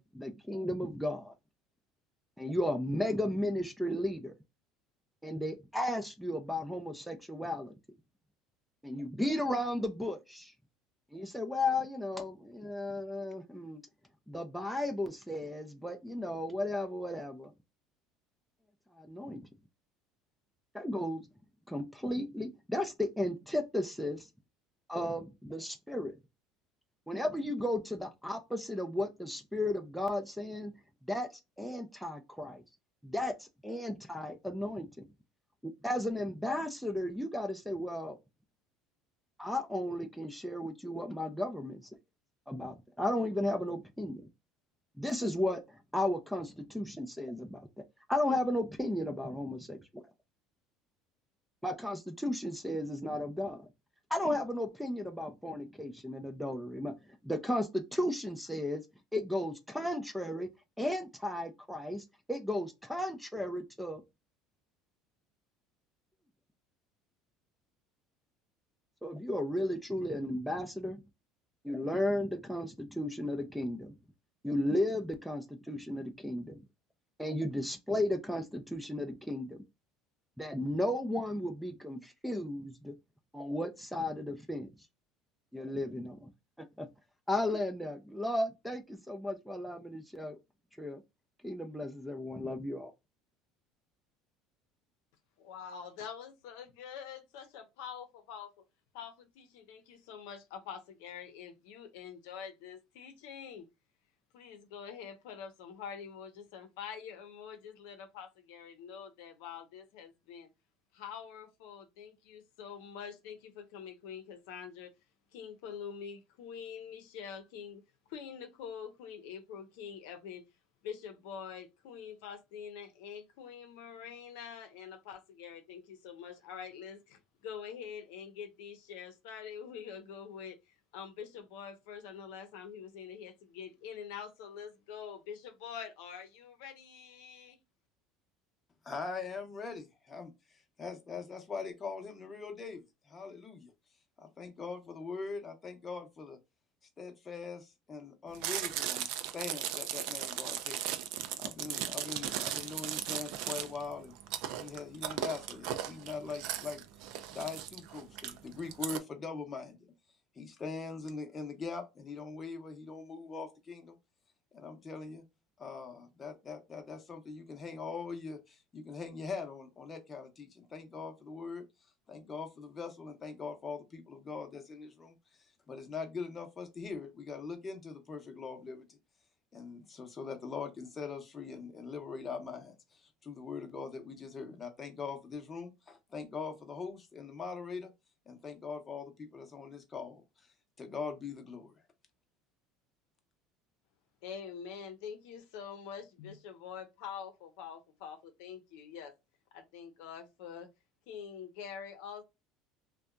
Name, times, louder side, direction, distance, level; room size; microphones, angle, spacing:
voice 1, 0.0-1.3 2.4-4.3 5.2-7.7 8.8-10.5 11.1-13.8 14.3-17.5 19.0-19.5 20.7-21.2 21.7-24.3 24.9-26.1 27.1-30.7 31.1-31.3 31.6-32.6 33.0-34.9 35.6-38.2 39.4-41.8 42.5-44.3 45.0-47.6 48.1-50.0 51.6-53.6 54.1-56.9 57.2-58.8 59.1-60.5 60.8-64.0 69.0-71.0 71.6-73.9 74.4-76.6 77.2-79.6 80.4-82.9 83.3-84.7 85.5-86.3 86.6-86.9 87.3-90.4 90.8-91.0 91.4-92.9, left 1 dB, ahead, 0.4 m, -34 dB
voice 2, 95.4-98.5 98.9-103.7 104.3-110.5 110.9-114.9 115.3-117.8 118.1-120.4 120.8-137.6 194.2-199.1 199.5-200.7 201.1-202.2, left 7 dB, 80° left, 0.6 m, -45 dB
voice 3, 138.8-143.7 144.2-146.4 147.0-150.8 151.4-154.1 154.6-156.8 157.3-159.8 160.4-164.0 164.5-165.2 165.6-171.6 172.1-175.1 175.7-179.0 179.5-187.9 188.3-190.2 190.8-191.7, left 4 dB, 25° left, 0.7 m, -42 dB
Chewing mastication, 148.3-159.0, right 11 dB, 70° right, 0.4 m, -37 dB
2.7 x 2.2 x 2.3 m
supercardioid pair, 120°, 0 cm